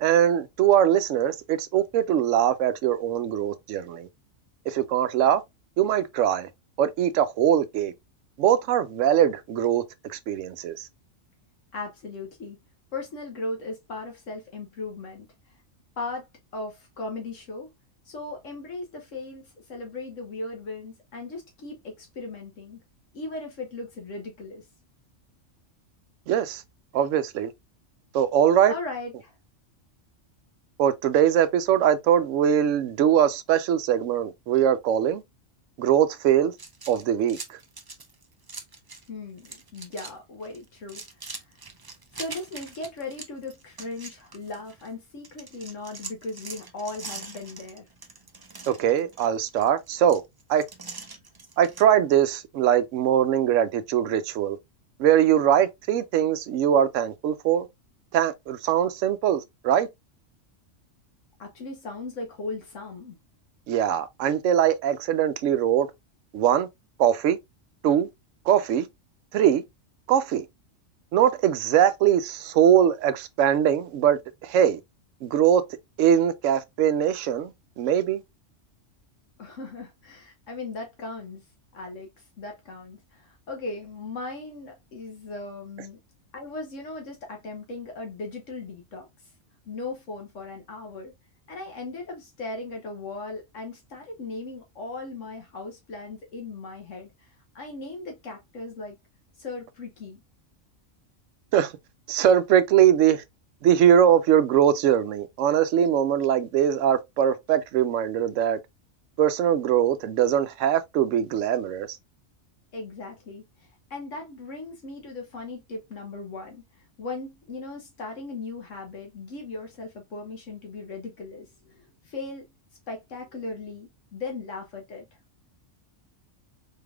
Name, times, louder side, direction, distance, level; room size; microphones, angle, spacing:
voice 1, 0.0-4.1 4.7-5.4 5.8-6.5 6.8-7.9 8.4-10.9 26.3-26.6 26.9-27.5 28.1-28.7 30.8-35.2 35.8-36.5 36.9-37.6 48.7-50.2 50.5-50.6 51.6-54.6 55.0-57.7 58.1-59.9 63.7-65.9 66.3-66.7 67.0-67.4 67.8-68.1 68.5-68.9 69.3-69.6 70.1-70.5 71.1-74.8 75.2-75.6 76.0-78.2 101.5-101.7 102.1-103.2 103.6-108.6 109.2-112.0, right 10 dB, 80° right, 0.9 m, -22 dB
voice 2, 11.7-12.6 12.9-15.3 16.0-16.3 16.5-17.7 18.0-22.8 23.1-24.7 28.7-29.3 39.1-41.4 42.1-47.8 61.4-63.2 79.4-81.4 81.7-86.0 86.3-89.1 89.7-91.1 91.5-99.0 99.4-100.2 112.7-122.5 122.9-125.1, left 3 dB, 75° left, 1.4 m, -37 dB
sound 1, 36.5-39.1 39.4-40.1 40.4-44.9 45.2-51.9, right 4 dB, 40° right, 0.3 m, -42 dB
4.4 x 3.3 x 2.3 m
omnidirectional pair, 1.3 m